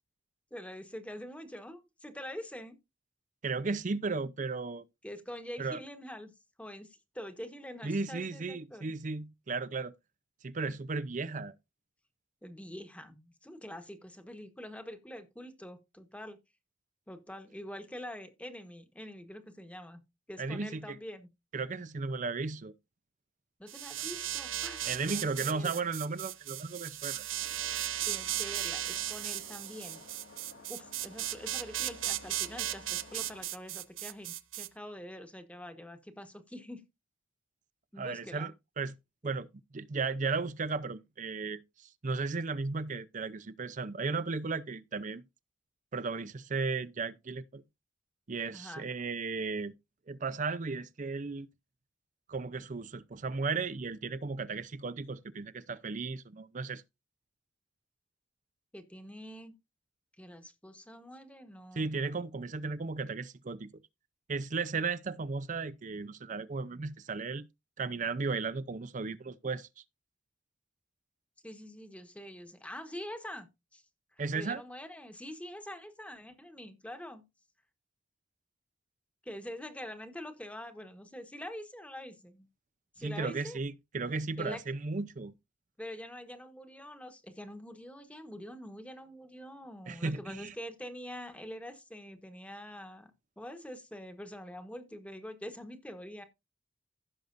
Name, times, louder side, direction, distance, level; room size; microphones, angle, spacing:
voice 1, 0.5-2.8 5.0-6.3 6.6-8.9 12.4-16.4 17.1-20.0 20.3-21.3 23.6-25.8 28.0-30.0 30.7-36.8 37.9-38.5 48.5-48.9 58.7-59.5 60.2-61.9 71.4-73.8 74.1-77.2 79.2-82.5 82.9-83.6 84.4-84.6 85.8-93.1 93.4-96.2, equal, 5° left, 1.2 m, -45 dB
voice 2, 3.4-4.8 5.6-5.8 7.8-9.9 10.4-11.5 20.4-21.0 21.5-22.7 24.9-27.2 38.0-38.9 39.2-39.5 39.7-45.2 45.9-47.6 48.3-49.7 50.1-51.5 52.3-56.8 61.7-63.7 64.3-67.5 67.8-69.7 74.2-74.6 83.0-85.3 89.9-90.5, right 4 dB, 40° right, 0.5 m, -35 dB
sound 1, 23.7-34.7, right 13 dB, 80° right, 0.7 m, -36 dB
sound 2, 27.4-33.4, left 2 dB, 85° left, 3.6 m, -54 dB
16.0 x 6.5 x 2.6 m
head